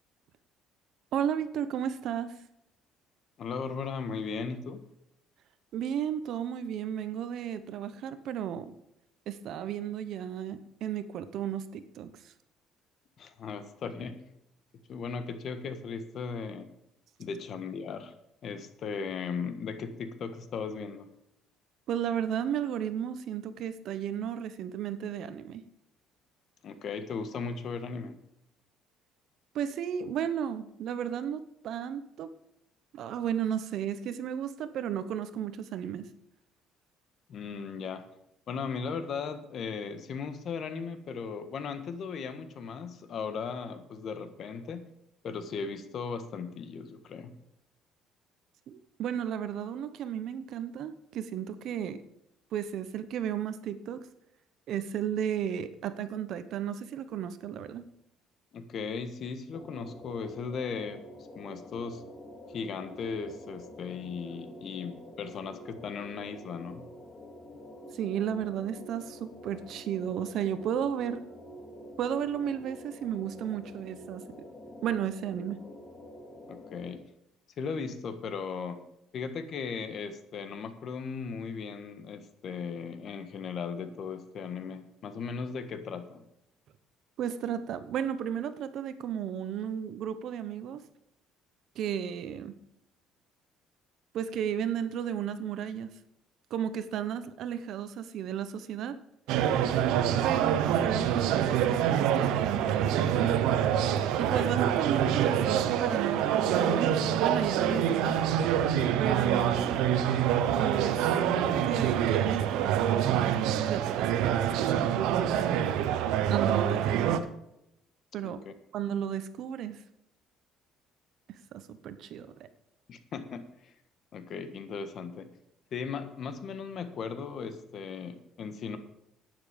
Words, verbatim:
Hola Víctor, ¿cómo estás? Hola Bárbara, muy bien, ¿y tú? Bien, todo muy bien. Vengo de trabajar, pero estaba viendo ya en mi cuarto unos TikToks. Ah, está bien. Qué chido. Bueno, qué chido que saliste de, de chambear. Este, ¿de qué TikTok estabas viendo? Pues la verdad, mi algoritmo siento que está lleno recientemente de anime. Ok, ¿te gusta mucho ver anime? Pues sí, bueno, la verdad no tanto. Ah, bueno, no sé, es que sí me gusta, pero no conozco muchos animes. Mm, ya. Bueno, a mí la verdad eh, sí me gusta ver anime, pero bueno, antes lo veía mucho más, ahora pues de repente, pero sí he visto bastantillos, yo creo. Bueno, la verdad, uno que a mí me encanta, que siento que pues es el que veo más TikToks, es el de Attack on Titan. No sé si lo conozcas, la verdad. Ok, sí, sí lo conozco. Es el de, pues, como estos gigantes, este, y, y personas que están en una isla, ¿no? Sí, la verdad está súper chido. O sea, yo puedo ver, puedo verlo mil veces y me gusta mucho esa serie. Bueno, ese anime. Ok, sí lo he visto, pero fíjate que, este, no me acuerdo muy bien, este, en general de todo este anime. Más o menos de qué trata. Pues trata, bueno, primero trata de como un grupo de amigos que, pues que viven dentro de unas murallas, como que están as- alejados así de la sociedad, pero pues tienen como cosas especiales que hacer. Y pues básicamente les toca gobernar la ciudad. Bueno, ya la habitación. Pero pues digamos que tienen estos monstruos de atrás que los quieren como androides. Ok. Pero cuando lo descubres, está súper chido. eh. Ok, interesante. Sí, ma- más o menos me acuerdo, este, en sí, ¿no?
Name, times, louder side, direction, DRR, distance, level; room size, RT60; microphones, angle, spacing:
voice 1, 1.1-2.3 5.7-8.7 9.3-12.3 21.9-25.6 29.5-32.3 32.9-36.1 48.7-52.0 52.5-54.0 54.7-57.8 67.9-71.2 72.0-74.2 74.8-75.6 87.2-90.8 91.7-92.6 94.1-95.9 96.5-99.0 100.2-103.5 104.2-108.2 109.0-109.8 110.5-111.0 111.6-115.4 116.3-117.2 118.1-118.4 118.7-119.8 121.3-122.5, right 9 dB, 55° right, 12 dB, 1.0 m, -34 dB
voice 2, 3.4-4.8 13.2-14.2 14.9-16.7 17.2-18.1 18.4-21.1 26.6-28.2 37.3-38.0 38.5-44.9 45.2-47.3 58.5-61.0 61.3-62.0 62.5-66.8 76.5-77.0 77.6-78.8 79.1-86.2 104.3-104.5 110.8-110.9 118.2-118.5 122.9-123.7 124.1-125.3 125.7-128.8, left 5 dB, 45° left, 9 dB, 1.5 m, -37 dB
sound 1, 59.5-76.9, equal, 25° left, 3.0 m, -48 dB
sound 2, 99.3-117.2, right 9 dB, 85° right, 1.1 m, -26 dB
11.5 x 9.6 x 5.2 m, 0.81 s
cardioid pair, 145°, 0 cm